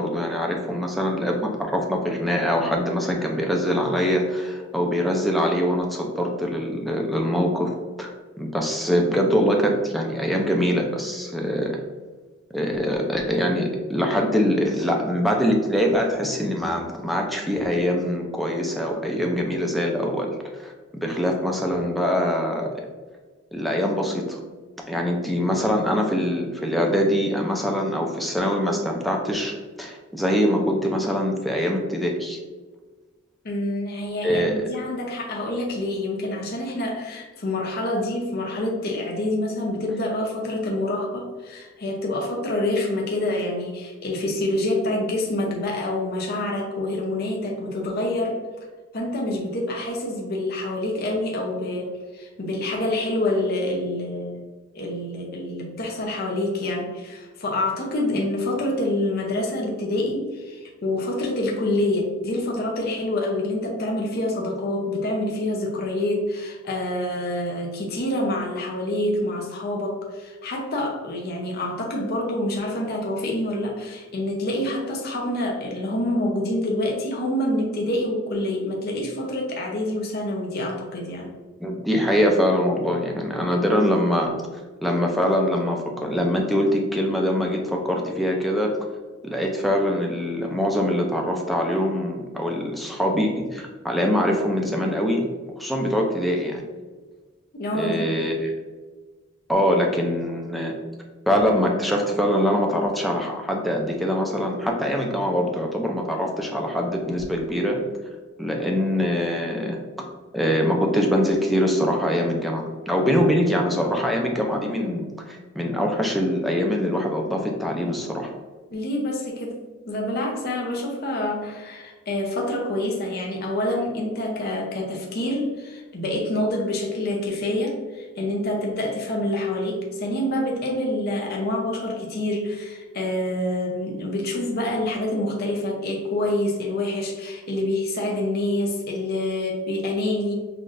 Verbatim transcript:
برضه يعني عارفهم مثلا لغاية ما اتعرفنا في خناقة أو حد مثلا كان بيرزل عليا أو بيرزل عليه وأنا اتصدرت لل- للموقف. بس بجد والله كانت يعني أيام جميلة. بس آه، آه، يعني لحد ال... لا من بعد الابتدائي بقى تحس ان ما ما عادش فيه ايام كويسه او ايام جميله زي الاول، بخلاف مثلا بقى الايام بسيطه. يعني انت مثلا انا في ال... في الاعدادي مثلا او في الثانوي ما استمتعتش زي ما كنت مثلا في ايام ابتدائي. أمم، هي يعني اه. دي عندك حق، هقولك ليه. يمكن عشان احنا في المرحلة دي، في مرحلة الإعدادي مثلا، بتبدأ بقى فترة المراهقة. هي بتبقى فترة رخمة كده يعني. الفسيولوجيا بتاعت جسمك بقى ومشاعرك وهرموناتك بتتغير. فانت مش بتبقى حاسس باللي حواليك قوي، او ب... بالحاجة الحلوة اللي, اللي, اللي بتحصل حواليك يعني. فأعتقد إن فترة المدرسة الابتدائي وفترة الكلية دي الفترات الحلوة قوي، اللي انت بتعمل فيها صداقات، بتعمل فيها ذكريات آه كتيرة مع اللي حواليك، مع أصحابك. حتى يعني أعتقد برضو، مش عارفة انت هتوافقني ولا لأ، ان تلاقي حتى أصحابنا اللي هم موجودين دلوقتي هم من ابتدائي والكلية، ما تلاقيش فترة إعدادي وثانوي دي، أعتقد يعني. دي حقيقه فعلا والله. يعني انا نادرا لما لما فعلا لما فكر لما انت قلت الكلمه ده لما جيت فكرت فيها كده، لقيت فعلا ال- معظم اللي اتعرفت عليهم او اصحابي على ايام معرفهم من زمان قوي، وخصوصا بتوع ابتدائي يعني. اه دي اه. آه، لكن فعلا ما اكتشفت فعلا ان انا ما اتعرفتش على ح- حد قد كده مثلا. حتى ايام الجامعه برضه يعتبر ما اتعرفتش على حد بنسبه كبيره، لان آه، آه، ما كنتش بنزل كتير الصراحه ايام الجامعه. او بيني وبينك يعني صراحه ايام الجامعه دي من من اوحش الايام اللي الواحد قضاها في التعليم الصراحه. ليه بس كده؟ ده بالعكس، انا بشوفها آه، فترة كويسة. يعني اولا انت ك... كتفكير بقيت ناضج بشكل كفاية ان انت تبدأ تفهم اللي حواليك. ثانيا بقى بتقابل انواع بشر كتير، آم، بتشوف بقى الحاجات المختلفة، الكويس الوحش، اللي بيساعد الناس، اللي بيأناني.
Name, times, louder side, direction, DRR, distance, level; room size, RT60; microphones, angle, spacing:
voice 1, 0.0-8.1 8.4-11.8 12.5-20.3 20.6-20.7 21.0-22.7 23.5-24.4 24.9-32.4 34.2-34.5 81.6-84.3 84.8-88.8 89.2-95.2 95.6-96.6 97.7-98.5 99.5-100.7 101.3-107.8 108.4-109.8 110.3-118.3, equal, ahead, 0 dB, 0.5 m, -23 dB
voice 2, 33.4-48.4 48.9-54.4 54.7-81.3 97.5-98.2 118.7-140.4, left 1 dB, 50° left, -1 dB, 0.7 m, -27 dB
5.7 x 2.5 x 2.5 m, 1.4 s
head